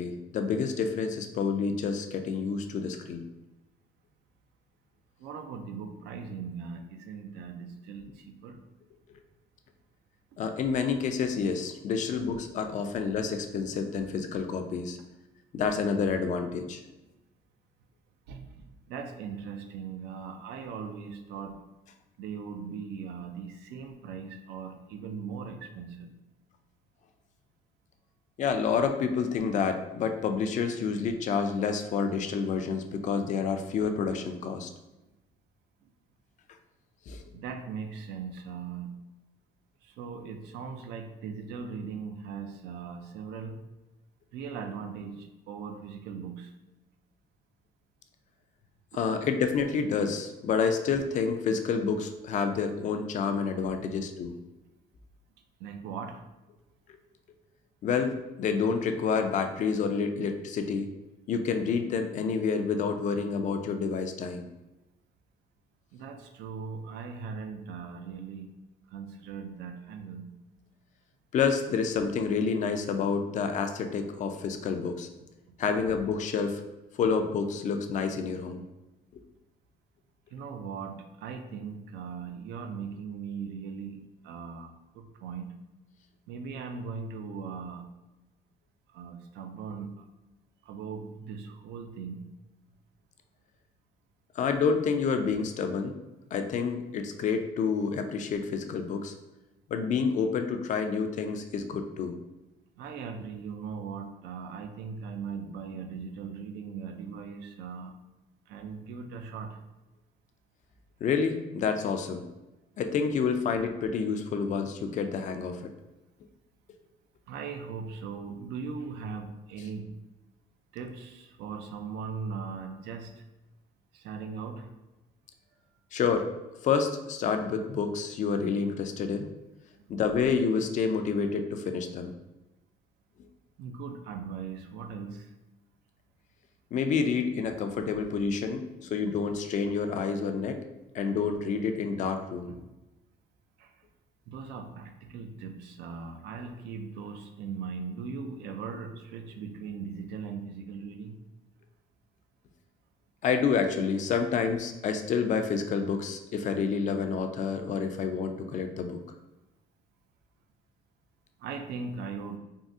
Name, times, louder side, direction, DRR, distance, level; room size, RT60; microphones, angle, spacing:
voice 1, 0.0-3.2 10.4-15.0 15.5-16.8 28.4-34.7 37.1-37.2 48.9-54.3 57.8-60.9 61.3-64.5 71.3-75.1 75.6-76.6 77.0-78.7 94.4-96.0 96.3-99.1 99.7-102.2 111.0-112.2 112.8-115.7 125.9-126.3 126.6-129.3 129.9-132.1 136.7-140.6 140.9-142.5 153.2-159.0, left 5 dB, 45° left, 6 dB, 0.4 m, -29 dB
voice 2, 5.2-8.6 11.9-12.1 15.0-15.1 18.3-21.6 22.2-26.1 35.8-35.9 37.3-39.0 39.8-43.6 44.3-46.5 48.9-49.0 53.6-53.7 55.6-56.2 65.9-68.5 68.9-70.3 79.2-79.3 80.3-85.6 86.3-87.8 88.9-90.1 90.6-92.3 102.8-108.0 108.5-109.6 117.3-119.9 120.7-123.2 123.9-124.7 129.8-129.9 133.6-135.3 142.5-142.6 143.6-143.7 144.3-151.2 161.4-162.4, right 5 dB, 85° right, 6 dB, 0.4 m, -39 dB
3.6 x 2.0 x 2.6 m, 1.0 s
cardioid pair, 110°, 17 cm